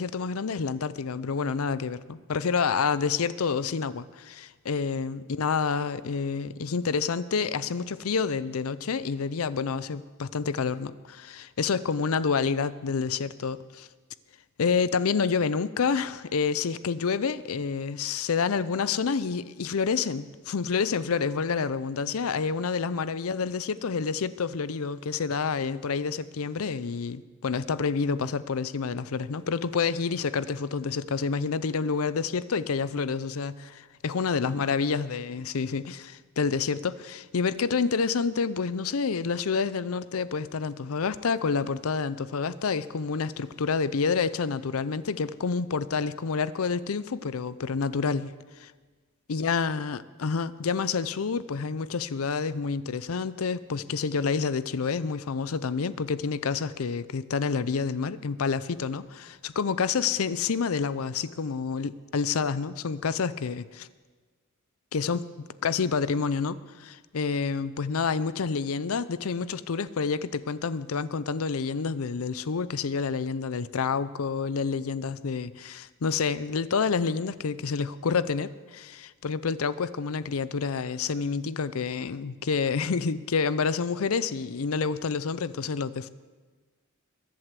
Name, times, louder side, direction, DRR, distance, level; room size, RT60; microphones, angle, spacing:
voice 1, 0.0-13.9 14.6-48.3 48.6-48.7 49.3-63.9 64.9-86.1, left 5 dB, 75° left, 16 dB, 0.6 m, -28 dB
22.0 x 7.9 x 7.6 m, 1.4 s
head